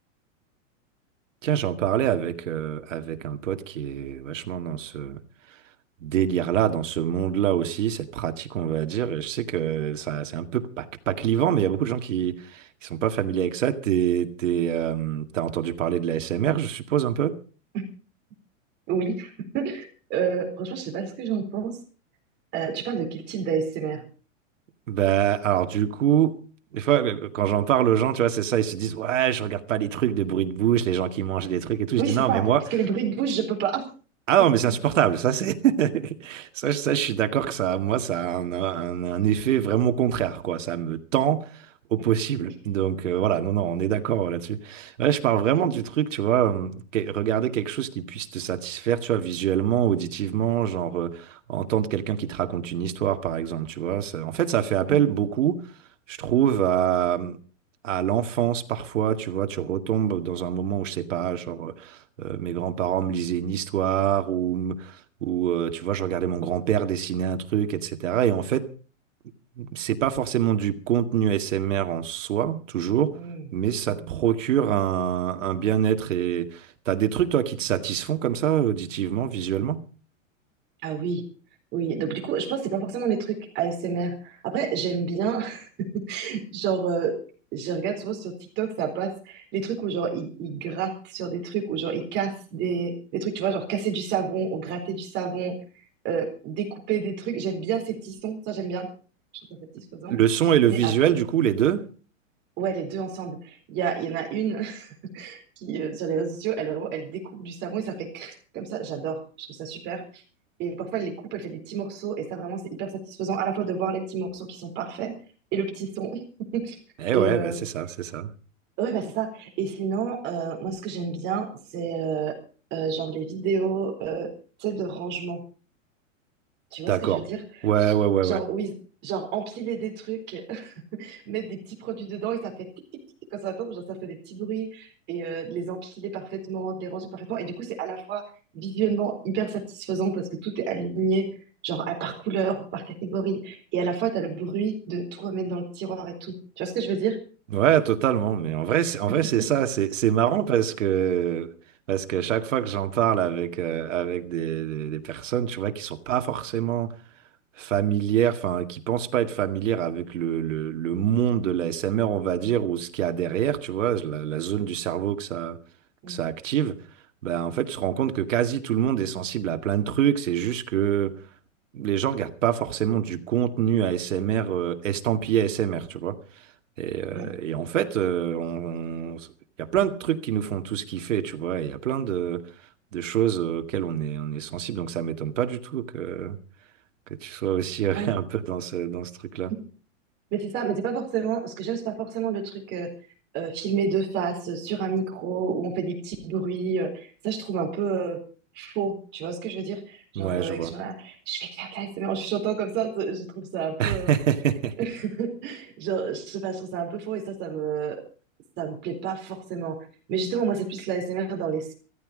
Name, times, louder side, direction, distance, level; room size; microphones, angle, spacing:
voice 1, 1.4-5.2 6.0-17.4 24.9-26.4 26.7-32.6 34.3-55.6 56.1-57.4 57.8-68.7 69.6-73.2 73.5-79.8 100.1-101.9 117.0-118.3 126.9-127.3 127.6-128.4 147.5-151.5 151.9-156.9 157.6-165.6 166.1-166.8 167.2-171.2 171.7-176.5 176.8-179.3 179.6-182.5 182.9-186.4 187.1-189.5 200.2-200.7 203.8-204.7, right 10 dB, 70° right, 2.1 m, -25 dB
voice 2, 18.9-21.8 22.5-24.0 32.0-33.9 54.9-55.2 73.1-73.4 73.9-74.0 80.8-81.2 81.7-87.2 87.5-95.5 96.0-98.9 99.3-99.5 99.7-100.2 100.7-100.9 102.6-110.2 110.6-115.1 115.5-116.8 117.1-117.6 118.8-122.4 122.7-124.3 124.6-125.4 126.7-127.4 128.2-128.7 129.0-132.7 133.3-138.2 138.5-141.3 141.6-147.2 166.0-166.2 177.1-177.3 187.9-188.1 189.5-189.6 190.3-192.9 193.3-198.2 198.5-204.2 204.8-208.0 208.6-209.8 210.1-211.7, right 6 dB, 25° right, 4.1 m, -29 dB
16.0 x 14.0 x 5.1 m
supercardioid pair, 165°, 39 cm